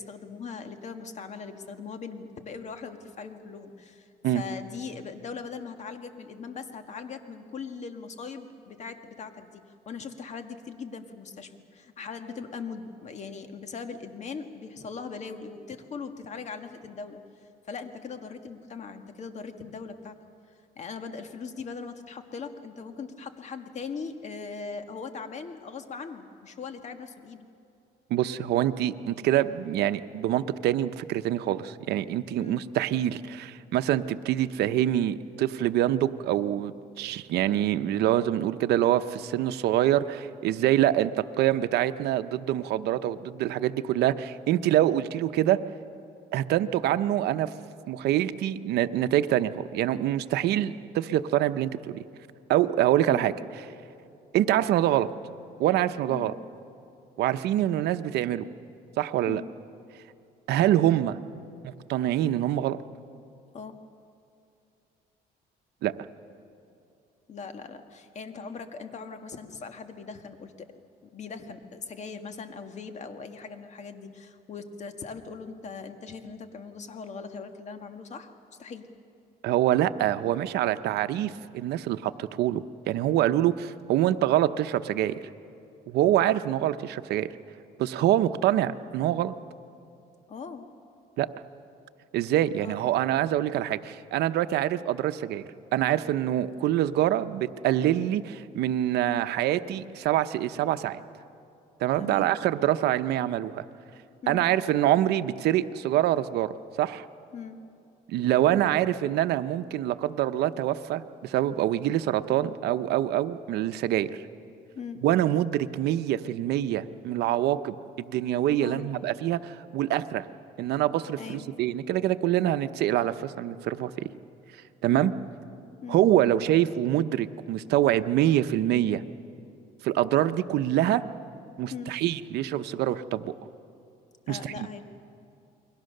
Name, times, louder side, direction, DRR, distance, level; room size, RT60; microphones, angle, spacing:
voice 1, 0.0-17.2 17.6-20.2 20.8-27.5 32.4-32.6 53.1-53.3 56.1-56.4 59.3-59.5 63.5-63.8 67.3-70.7 71.0-78.3 78.6-78.9 90.3-90.7 92.6-92.8 102.0-102.3 104.2-104.5 107.3-107.7 114.8-115.0 118.6-118.8 121.2-121.5 124.9-125.1 125.8-126.0 131.7-132.0 134.3-134.8, left 5 dB, 45° left, 7 dB, 1.8 m, -40 dB
voice 2, 28.1-45.6 46.3-47.5 47.9-52.0 52.5-53.3 54.3-55.1 55.6-56.3 57.2-58.4 59.0-59.4 60.5-61.2 61.9-62.8 65.8-65.9 79.4-85.1 85.9-87.3 87.8-89.3 91.2-91.3 92.1-95.4 95.7-101.0 101.8-103.6 104.3-106.5 106.8-107.0 108.1-114.2 115.0-120.3 120.6-124.1 124.8-125.1 125.9-129.0 129.8-131.0 131.6-133.3 134.3-134.7, right 12 dB, 75° right, 11 dB, 0.8 m, -25 dB
28.5 x 22.5 x 6.7 m, 2.5 s
cardioid pair, 110°, 17 cm